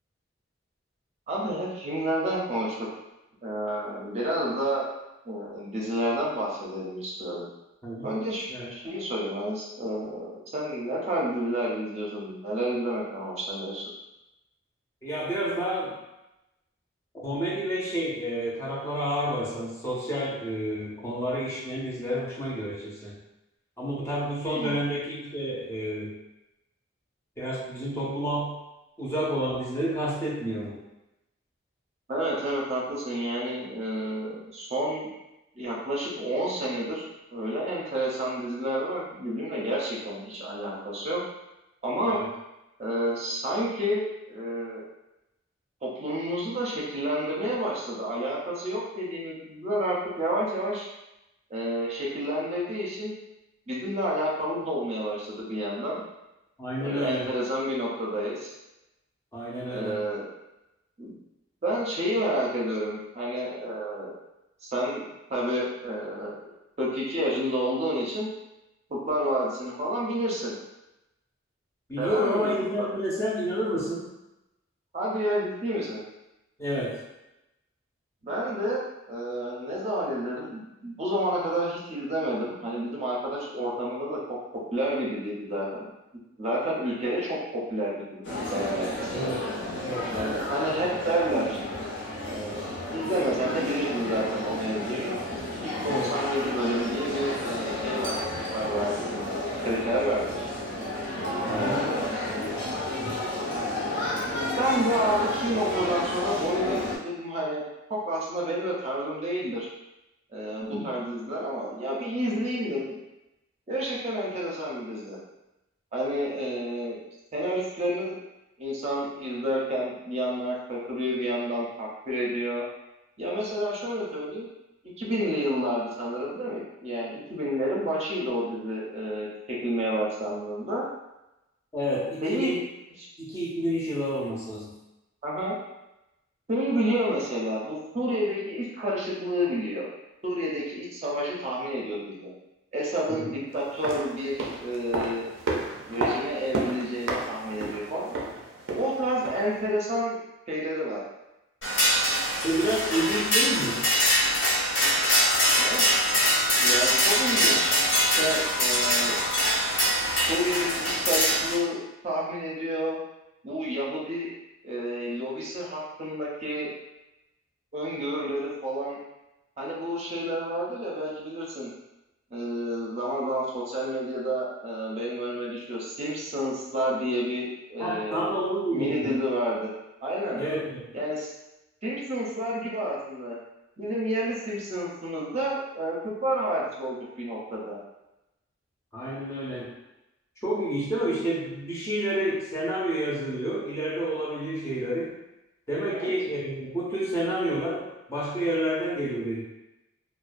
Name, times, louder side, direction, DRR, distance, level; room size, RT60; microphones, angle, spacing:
voice 1, 1.3-2.8 3.4-4.8 5.3-7.5 8.0-13.9 24.5-24.8 32.1-35.1 35.6-37.0 37.3-41.2 41.8-42.2 42.8-44.8 45.8-50.9 51.5-53.1 53.7-56.0 56.8-58.5 59.7-60.2 61.0-61.1 61.6-64.1 64.6-66.5 66.8-68.3 68.9-70.6 72.0-72.5 72.8-72.9 74.9-76.0 78.2-78.8 79.1-84.2 84.7-85.9 86.4-88.2 88.5-89.2 90.1-91.6 92.2-95.2 95.6-98.3 98.5-99.4 99.6-100.5 101.5-102.1 104.6-107.6 107.9-109.7 110.3-113.0 113.7-115.2 115.9-117.0 117.3-118.2 118.6-122.6 123.2-124.5 125.0-130.9 132.2-132.6 135.2-135.6 136.5-139.9 140.2-142.3 142.7-145.3 145.9-148.1 148.8-150.2 150.5-151.0 155.6-155.8 156.6-157.7 158.0-159.2 160.1-163.0 163.4-164.3 164.6-166.7 167.7-169.0 169.6-171.7 172.3-178.3 178.7-179.7 180.0-180.4 180.9-181.3 181.8-183.4 183.8-187.8 195.9-196.1, equal, 35° right, -5 dB, 0.5 m, -30 dB
voice 2, 15.0-15.9 17.1-23.1 23.8-26.1 27.4-28.6 29.0-30.8 42.1-42.3 56.6-57.3 59.3-60.0 71.9-74.1 76.6-77.0 89.1-89.4 89.8-90.1 95.9-96.1 101.4-101.9 103.0-103.2 110.6-110.8 131.7-132.6 133.2-134.7 143.1-143.3 152.4-153.8 177.8-179.1 180.4-180.8 188.9-189.7 190.4-195.2 195.7-199.4, equal, 15° left, -7 dB, 0.5 m, -29 dB
sound 1, 88.2-107.0, left 1 dB, 65° left, 0.7 m, -31 dB
sound 2, 143.6-149.6 149.9-150.0, right 2 dB, 85° right, 0.4 m, -32 dB
sound 3, 151.6-161.5, equal, 85° left, 1.1 m, -23 dB
2.3 x 2.2 x 2.5 m, 0.92 s
head